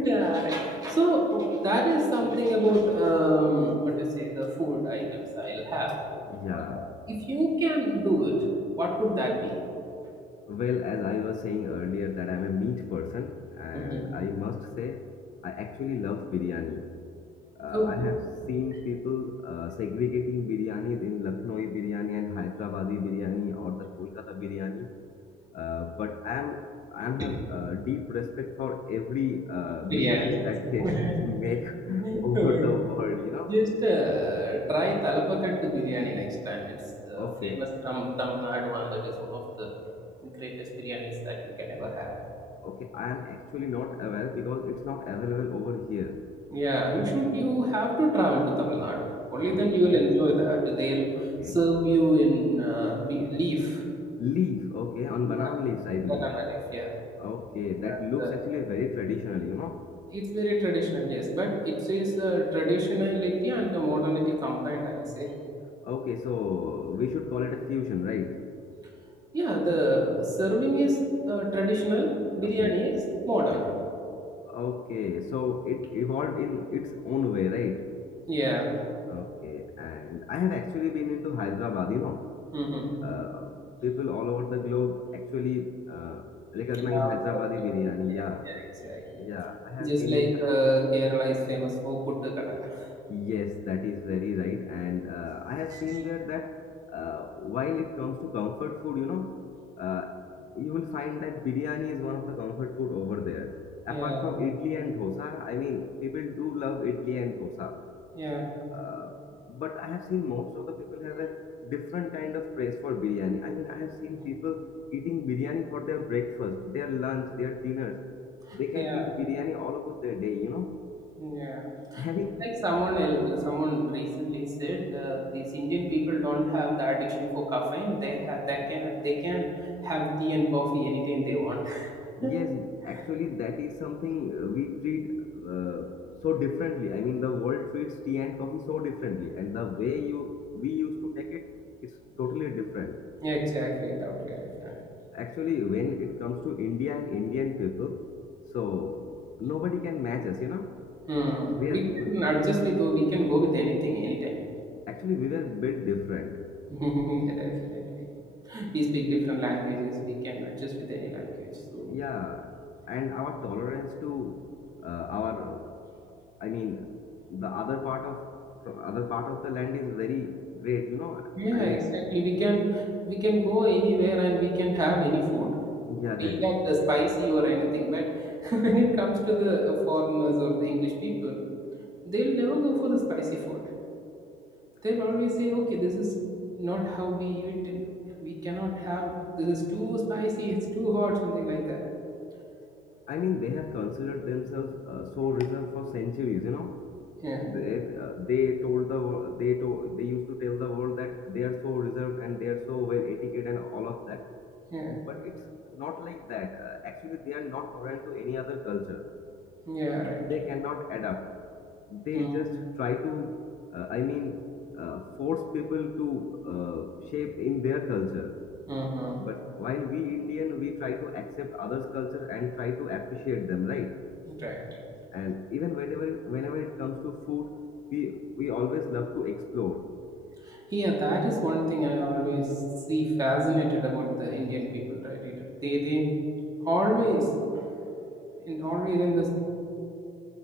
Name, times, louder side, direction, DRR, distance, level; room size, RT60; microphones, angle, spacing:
voice 1, 0.0-6.0 6.5-6.8 7.1-8.3 8.7-9.6 13.7-14.0 17.7-17.9 29.9-30.3 30.8-31.1 32.0-32.6 33.5-36.8 37.1-39.7 40.2-42.1 46.5-49.0 49.3-51.1 51.5-53.8 55.2-55.5 56.1-56.9 57.8-58.3 60.1-65.3 69.3-71.0 71.3-72.9 73.3-73.6 78.3-78.7 82.5-82.9 86.8-87.1 88.4-89.2 89.8-92.7 95.7-96.0 103.9-104.2 108.2-108.4 114.1-114.2 118.5-119.0 121.2-121.6 121.9-122.1 122.4-129.5 129.8-131.9 132.2-132.3 132.9-133.0 143.2-144.8 151.1-154.3 156.7-157.8 158.5-161.9 171.3-175.5 176.2-181.4 182.0-183.6 184.8-186.1 186.6-187.7 188.2-191.8 197.2-197.5 204.7-205.0 209.7-210.2 212.1-212.3 218.7-219.2 224.3-224.6 230.5-232.4 232.9-235.3 235.6-236.0 236.6-237.3 238.5-239.3, equal, 20° right, -2 dB, 2.1 m, -27 dB
voice 2, 6.1-6.9 10.5-15.1 15.4-16.9 17.6-18.2 18.5-24.9 25.5-33.5 37.2-37.7 41.8-41.9 42.6-46.3 49.4-50.0 51.2-51.6 54.2-56.3 57.2-59.8 65.8-68.5 72.4-72.8 73.6-73.8 74.5-78.0 79.1-82.3 83.0-83.6 83.8-86.3 86.5-88.5 89.2-90.3 93.1-96.6 96.9-99.3 99.8-100.2 100.5-103.6 103.8-107.8 108.7-109.2 109.5-114.6 114.9-118.0 118.5-120.7 122.0-122.4 132.2-136.0 136.2-141.5 141.8-143.0 145.1-148.1 148.5-149.1 149.4-150.7 151.6-152.1 154.9-156.5 161.9-162.5 162.9-164.4 164.8-165.7 166.4-166.9 167.3-168.3 168.6-171.9 175.9-176.4 187.7-187.9 193.1-196.8 197.4-204.3 204.8-209.1 210.2-211.3 211.9-213.4 213.7-214.4 214.7-218.4 219.2-224.0 225.1-227.6 227.9-229.9, left 7 dB, 45° left, 6 dB, 0.5 m, -32 dB
16.5 x 7.2 x 2.9 m, 2.8 s
cardioid pair, 110°, 17 cm